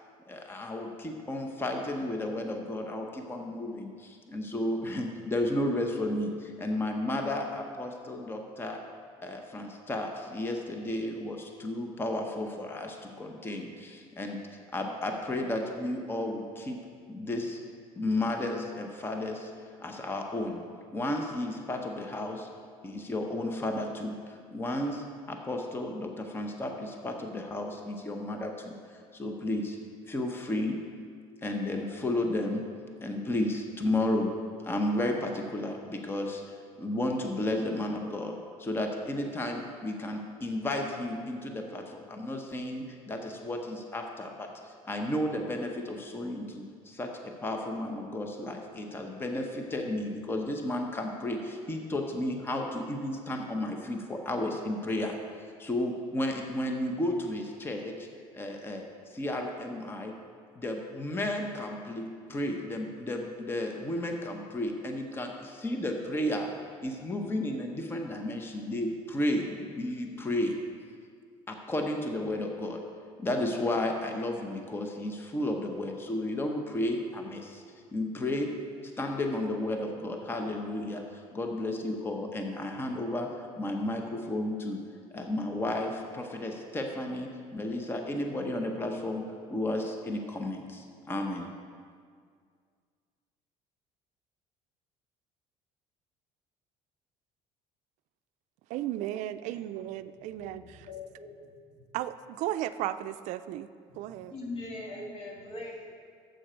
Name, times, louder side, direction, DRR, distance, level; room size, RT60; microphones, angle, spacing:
voice 1, 0.3-8.8 9.2-16.8 17.1-17.6 18.0-20.6 20.9-22.5 22.8-29.8 30.1-30.9 31.4-32.7 33.0-36.4 36.8-60.1 60.6-66.5 66.8-70.6 71.5-72.8 73.2-77.6 77.9-84.8 85.1-91.5, left 1 dB, 20° left, 3 dB, 0.9 m, -33 dB
voice 2, 98.7-100.8 101.9-103.7 104.0-104.3, right 13 dB, 70° right, 12 dB, 0.4 m, -35 dB
voice 3, 100.2-101.8 103.9-105.9, left 2 dB, 60° left, -2 dB, 2.3 m, -42 dB
11.5 x 7.9 x 4.4 m, 2.1 s
cardioid pair, 110°, 13 cm